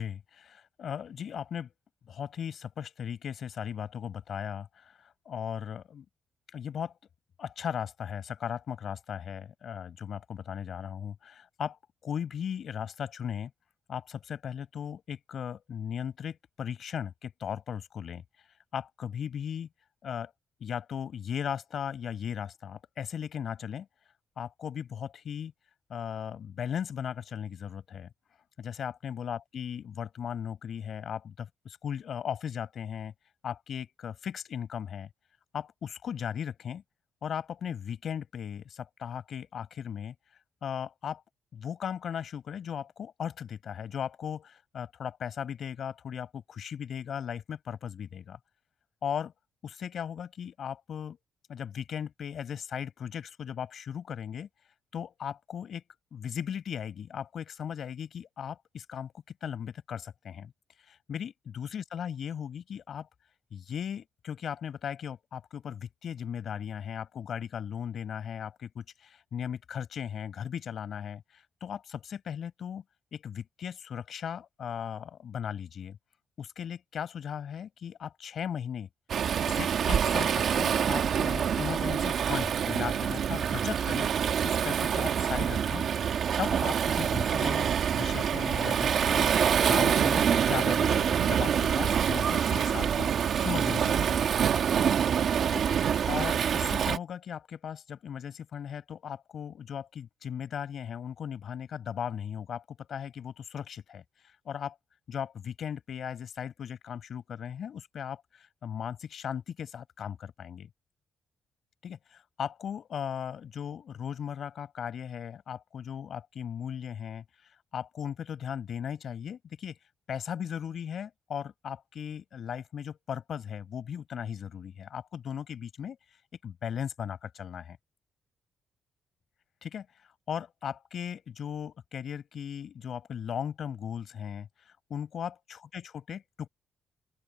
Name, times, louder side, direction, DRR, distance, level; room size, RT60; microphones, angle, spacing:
voice 1, 0.0-1.7 2.1-6.0 6.5-6.9 7.4-11.8 12.0-13.5 13.9-18.2 18.7-19.7 20.0-20.3 20.6-23.9 24.4-25.5 25.9-28.1 28.6-33.1 33.4-35.1 35.5-36.8 37.2-40.1 40.6-41.2 41.5-48.4 49.0-49.3 49.6-51.2 51.5-54.5 54.9-55.8 56.1-59.1 59.4-60.5 60.8-63.1 63.5-72.8 73.1-76.0 76.4-78.9 79.5-84.1 84.4-85.9 86.4-89.3 89.7-93.1 93.4-94.3 95.4-95.6 96.1-104.7 105.1-110.7 111.8-119.8 120.1-126.0 126.4-127.8 129.6-129.9 130.3-136.5, left 8 dB, 55° left, 5.2 m, -37 dB
Waves surf, 79.1-97.0, right 8 dB, 60° right, 1.7 m, -26 dB
open air
cardioid pair, 130°, 0 cm